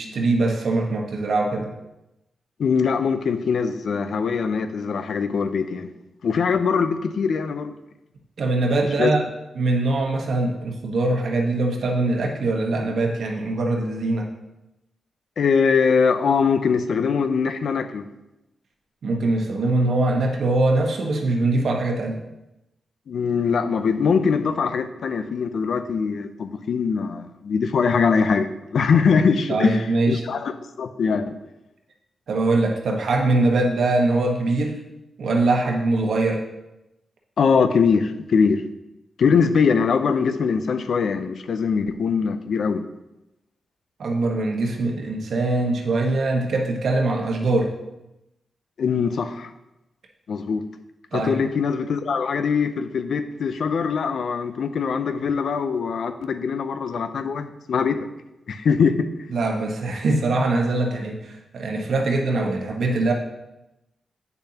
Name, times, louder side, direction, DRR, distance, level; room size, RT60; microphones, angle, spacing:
voice 1, 0.0-1.7 8.4-9.2 9.6-14.3 19.0-22.2 29.5-30.2 32.3-34.8 35.2-36.4 44.0-47.7 51.1-51.4 59.3-63.1, right 2 dB, 75° right, 1 dB, 1.2 m, -22 dB
voice 2, 2.6-5.9 6.2-7.7 9.0-9.1 15.4-18.1 23.1-31.3 37.4-38.6 39.2-42.8 48.8-49.5 50.3-50.6 51.1-58.0 58.5-59.1, left 5 dB, 75° left, 9 dB, 0.5 m, -22 dB
8.2 x 6.8 x 2.9 m, 0.93 s
cardioid pair, 75°, 0 cm